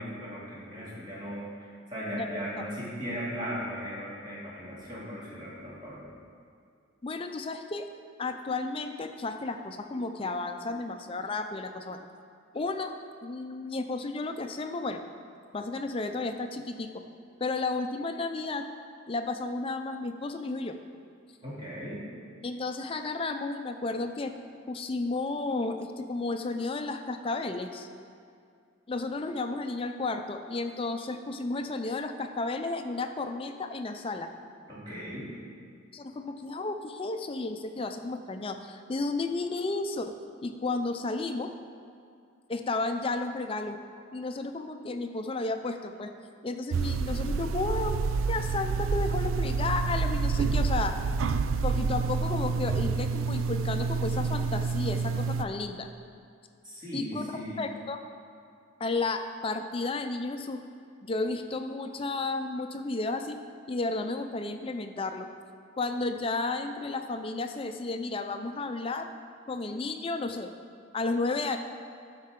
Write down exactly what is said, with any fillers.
Bueno, que eso ya no, o sea, ya, ya no existiera, claro, pues en la, en la imaginación, por decirlo de alguna forma. Bueno, tú sabes que actualmente, tú sabes que las cosas como que avanzan demasiado rápido y la cosa, bueno, uno, mm, mi esposo y yo lo que hacemos, bueno, pasa que nuestro bebé todavía está chiquitico, pero la última Navidad la pasamos nada más mi esposo, mi hijo y yo. Ok, Entonces agarramos y me acuerdo que pusimos este, como el sonido de las cascabeles. Nosotros nos llevamos al niño al cuarto y entonces pusimos el sonido de los cascabeles en una corneta en la sala. ok. Nosotros como que, oh, ¿qué es eso? Y él se quedó así como extrañado. ¿De dónde viene eso? Y cuando salimos, estaban ya los regalos. Y nosotros como que mi esposo lo había puesto, pues. Y entonces mi, nosotros como, wow, ya Santa te dejó los regalos y no sé qué. O sea, poquito a poco como que irle como inculcando como esa fantasía, esa cosa tan linda. Y Sí, con sí. respecto a la partida de Niño Jesús, yo he visto muchas, muchos videos así y de verdad me gustaría implementarlo. Cuando ya entre la familia se decide, mira, vamos a hablar con el niño, no sé, a los nueve años.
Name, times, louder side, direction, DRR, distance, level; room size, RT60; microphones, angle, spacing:
voice 1, 0.0-6.0 21.4-22.1 34.7-35.3 56.6-57.6, equal, 20° right, -9 dB, 2.5 m, -38 dB
voice 2, 7.0-7.9 8.2-12.0 12.5-13.0 13.2-15.0 15.5-17.0 17.4-18.6 19.1-20.8 22.4-24.3 24.7-27.9 28.9-34.3 35.9-40.1 40.4-41.5 42.5-43.8 44.1-46.1 46.4-51.0 51.6-55.9 56.9-58.0 58.8-60.6 61.0-63.4 63.7-65.3 65.8-69.2 69.5-70.5 70.9-71.6, left 3 dB, 25° left, 7 dB, 0.4 m, -32 dB
sound 1, 46.7-55.4, right 5 dB, 75° right, 0.4 m, -28 dB
11.5 x 6.6 x 3.7 m, 2.3 s
head